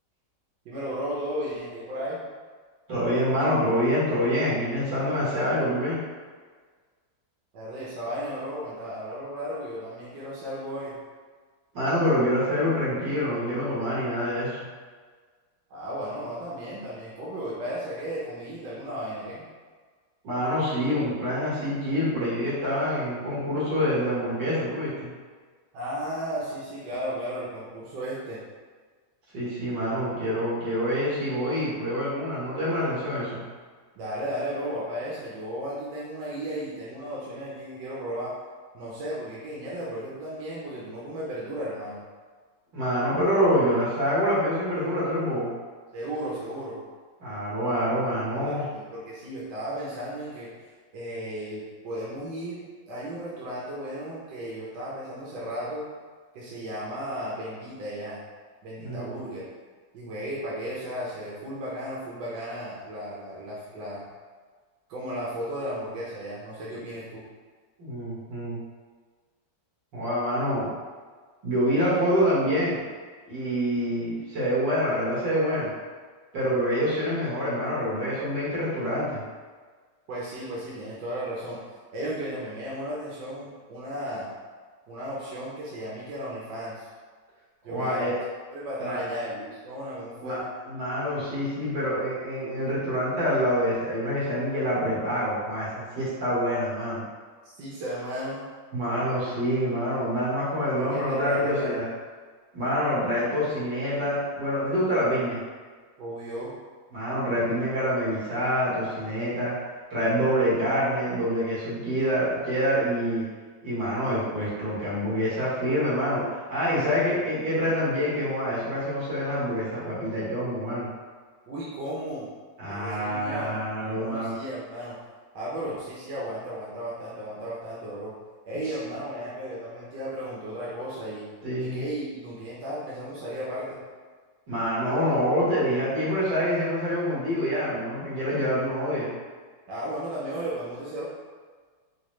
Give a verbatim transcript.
Dímelo, bro, todo bien, ¿y por ahí? Todo bien, hermano, todo bien, todo bien. Aquí pensando en hacer algo, ¿tú qué? Dale, esa vaina, bro, cuenta, háblalo claro que yo también quiero hacer algo hoy. Mano, pero quiero hacerlo tranquilo, no quiero tomar ni nada de eso. Ah, bueno, no, también, también, copio, voy para esa, ¿qué? Comidita, alguna vaina, ¿qué? Mano, sí, un plan así chill. Por ahí vi que estaban en un concurso de, de hamburguesas, ¿tú viste? Ah, sí, sí, claro, claro, el concurso este. Sí, sí, mano, quiero, quiero ver si voy y pruebo alguna. ¿No te llama la atención eso? Dale, dale, bro, va para esa. Yo aquí tengo una guía y tengo unas opciones aquí que quiero probar. No sé, porque qué mierda, pero es que tú también, porque tú no comes verdura, hermano. Mano, pero yo las hago, las veo sin verdura, tú eres bobo. Seguro, seguro. Aro, aro, mano. Claro, por- porque sí, yo estaba pensando en que eh, podemos ir, hay un restaurante bueno que yo estaba pensando hace rato que se llama Bendita ya, Bendita Mm, Burger. Y güey, ¿para qué? O sea, se ve full bacano, full bacana la, la, la, la- como la foto de la hamburguesa ya. No sé qué opinas tú. mm, mm. Joda, mano, yo vi la foto también y se ve buena, la verdad se ve buena. Pero creo que hay opciones mejores, hermano. Recuerda que son veinte restaurantes. Pues sí, pues sí, tienes toda la razón. Ey, aunque también me llamó la atención una, una opción que se llama que la OnlyFans. Yo me Joa, quiero eh, meter para atrás ma- ya, y zona muy ma- fuerte. mano, sí, sí, pero en, en el restaurante al lado de ese hay una que se llama que la prepago. Joa, esa sí está buena, mano. Sí, hermano. Mano, sí, mano. Nada más con el ¿Y qué, nombre no qué te da trae, qué trae? curiosidad. Mano, trae tocineta. Bueno, ¿a ti te gusta la piña? Obvio. Mano, trae piña caramelizada, tocineta, trae doble carne, doble queso cheddar, cheddar y, y mano, después tronca hamburguesa firme, mano. Ah, y ¿sabes qué, qué, qué trae también? Que joa, eso casi no se ve en las hamburguesas, papita Jumbo, mano. Uy, ¿cómo? Hamburguesa piña. Claro, ¿Cómo mano. así, hermano? Ah, pero sí, sí, aguanta, aguanta bastante, aguanta bastante, bro. Ey, hermano, ven acá, yo también te iba a preguntar otra cosa. ¿Y, y Sí. qué? ¿Y con quién estabas pensando salir aparte? Mano, no, te dije a ti, pero sabes que siempre salgo contigo ya, a menos que quieras llevar a tu novia. Ah, bueno, también, oye, podemos deseo.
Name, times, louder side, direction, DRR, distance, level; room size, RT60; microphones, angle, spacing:
voice 1, 0.6-2.2 7.5-11.0 15.7-19.5 25.7-28.4 33.9-38.3 38.7-42.0 45.9-46.8 48.3-50.5 50.9-52.6 52.9-55.8 56.3-58.2 58.6-59.4 59.9-64.1 64.9-67.2 80.1-81.6 81.9-84.3 84.9-86.9 87.6-88.2 88.5-90.4 97.4-98.4 100.7-101.8 106.0-106.5 121.5-122.3 122.7-125.0 125.3-128.1 128.5-131.3 131.6-133.8 139.7-141.0, equal, 70° right, -7 dB, 1.4 m, -34 dB
voice 2, 2.9-6.0 11.7-14.6 20.2-25.1 29.3-33.4 42.7-45.5 47.2-48.7 58.8-59.1 67.8-68.6 69.9-70.7 71.4-72.8 73.3-75.7 76.3-79.2 87.6-88.1 88.8-89.0 90.2-97.0 98.7-101.9 102.5-105.4 106.9-109.5 109.9-113.2 113.6-120.9 122.6-124.3 131.4-131.8 134.5-139.1, equal, 85° right, -9 dB, 2.1 m, -26 dB
4.9 x 2.0 x 3.1 m, 1.5 s
omnidirectional pair, 1.9 m